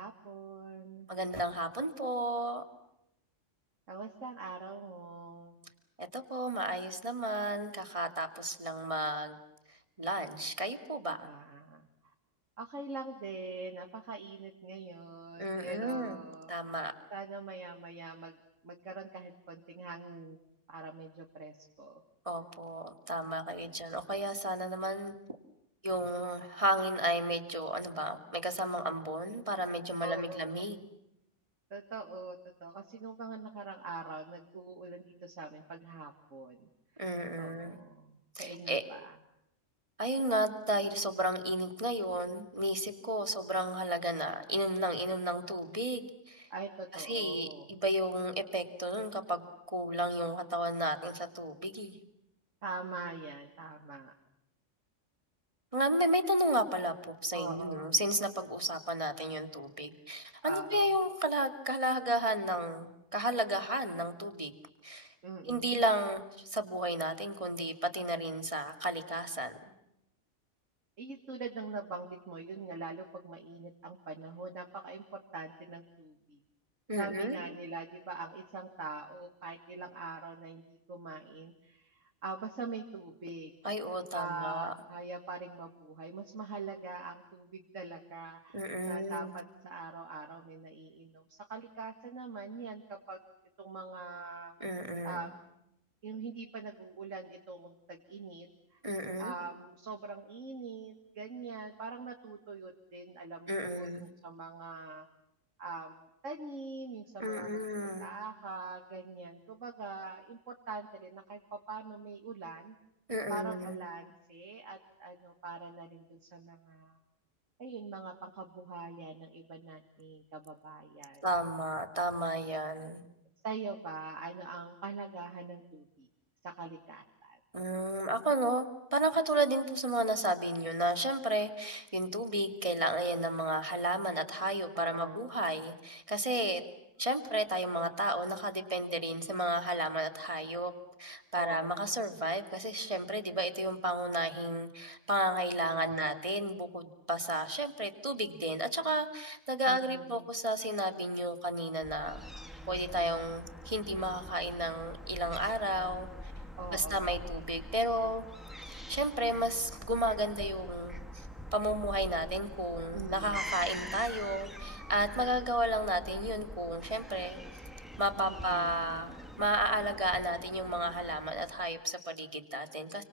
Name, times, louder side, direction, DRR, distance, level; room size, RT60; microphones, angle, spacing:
voice 1, 0.0-1.1 3.9-5.6 11.2-12.1 12.6-16.8 17.1-18.4 18.6-20.4 20.7-22.0 30.0-30.6 31.7-36.7 37.4-39.2 46.5-47.7 52.6-54.1 57.3-57.9 60.4-60.9 65.2-65.8 71.0-76.4 77.0-88.6 88.9-93.2 93.6-94.5 95.0-95.4 96.0-98.8 99.2-105.1 105.6-107.6 108.0-112.7 113.3-117.0 117.6-121.2 122.3-123.0 123.4-126.1 126.4-127.4 134.7-135.3 141.4-142.0 145.6-146.2 149.7-150.3 156.6-157.1 162.9-163.5 168.2-168.8, right 4 dB, 90° right, 4 dB, 2.5 m, -43 dB
voice 2, 1.1-2.6 6.0-9.4 10.0-11.3 15.4-16.2 16.5-16.9 22.3-25.1 25.8-30.8 37.0-37.8 38.4-38.8 40.0-46.5 46.9-52.0 55.7-64.5 64.8-65.1 65.5-69.6 76.9-77.4 83.6-84.7 88.5-89.3 94.6-95.3 98.8-99.3 103.5-104.1 107.2-108.1 113.1-113.8 121.2-123.0 127.5-128.7 128.9-136.6 137.0-140.7 141.0-152.2 152.7-156.1 156.7-158.2 158.7-161.3 161.5-167.4 168.0-173.0, right 1 dB, 25° right, 9 dB, 2.4 m, -33 dB
Fowl / Gull seagull, 151.8-171.7, equal, ahead, 2.1 m, -45 dB
30.0 x 25.0 x 7.3 m, 0.82 s
omnidirectional pair, 1.3 m